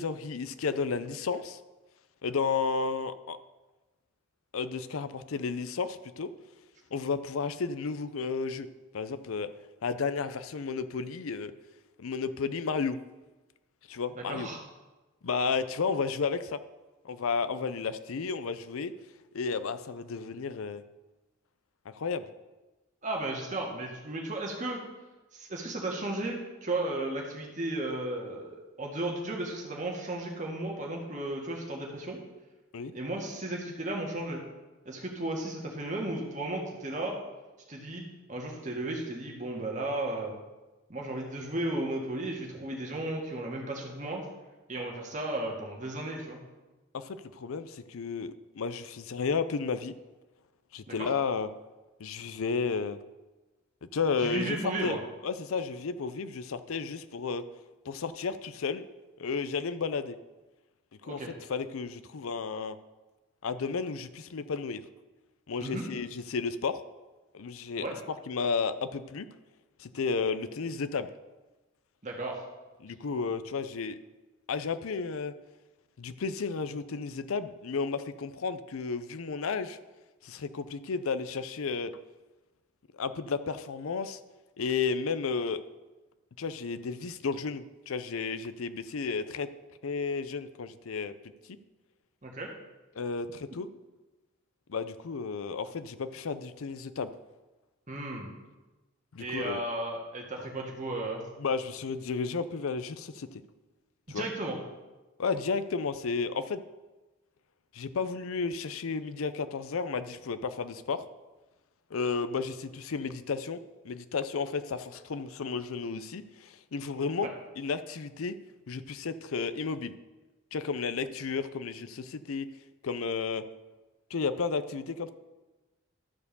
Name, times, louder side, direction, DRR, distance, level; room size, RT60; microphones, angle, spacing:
voice 1, 0.0-1.6 2.2-3.4 4.5-6.3 6.9-8.7 8.9-9.5 9.8-11.5 12.0-13.0 13.9-14.5 15.2-16.6 17.0-18.9 19.3-20.8 21.9-22.3 32.7-32.9 46.9-49.9 50.7-51.5 52.0-53.0 53.8-57.4 57.8-58.9 59.2-60.2 61.0-61.2 61.5-62.8 63.4-64.8 65.5-66.8 67.3-69.3 69.8-71.1 72.8-74.0 74.5-75.3 76.0-79.8 80.2-81.9 83.0-84.2 84.6-85.6 86.4-89.5 89.8-91.1 92.9-93.7 94.7-97.1 99.1-99.6 101.4-103.4 104.1-104.2 105.2-106.6 107.7-111.0 111.9-117.3 117.6-118.3 118.7-119.9 120.5-122.5 122.8-123.4 124.1-125.1, left 5 dB, 80° left, 13 dB, 0.5 m, -32 dB
voice 2, 14.2-14.6 23.0-24.8 25.3-32.2 32.9-34.4 34.9-37.2 37.7-40.3 40.9-44.3 44.7-46.4 50.9-51.1 54.2-55.0 61.1-61.3 65.6-65.8 67.8-68.0 72.0-72.4 92.2-92.5 97.9-98.3 99.2-101.2 104.1-104.6 117.2-117.3, right 2 dB, 35° right, -1 dB, 1.8 m, -34 dB
12.5 x 4.4 x 6.9 m, 1.2 s
head